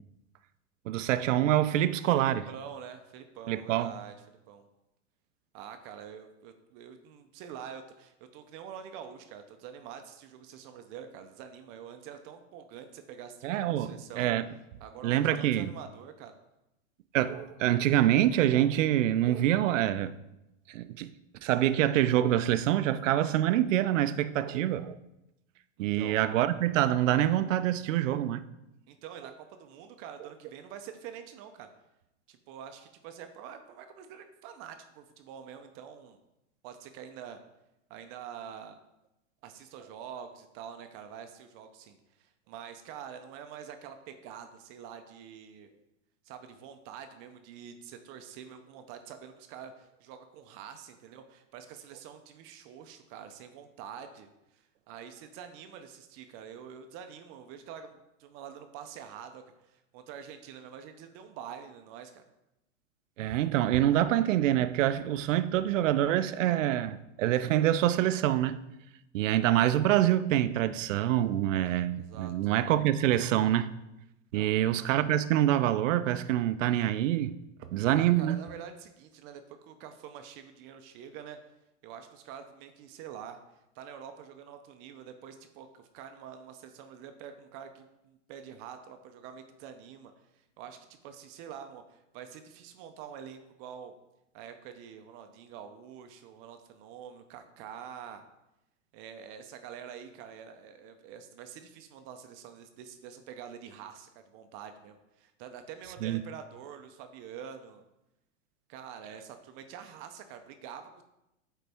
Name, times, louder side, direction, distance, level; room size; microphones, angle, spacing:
voice 1, 0.9-2.4 3.5-3.9 13.4-14.5 15.0-15.7 17.1-20.1 20.7-21.1 21.4-25.0 25.8-28.4 63.2-68.6 69.1-73.7 74.3-77.3 77.7-78.4 106.0-106.2, right 12 dB, 85° right, 0.5 m, -26 dB
voice 2, 2.1-4.6 5.5-14.4 14.8-16.4 25.8-26.2 28.9-31.7 32.3-36.2 36.6-37.4 37.9-38.8 39.4-45.7 46.2-62.2 72.0-72.3 74.3-74.7 77.8-81.4 81.8-83.4 83.7-93.9 94.3-98.2 98.9-107.8 108.7-111.0, right 8 dB, 35° right, 0.5 m, -46 dB
8.7 x 4.0 x 3.4 m
supercardioid pair, 135°, 37 cm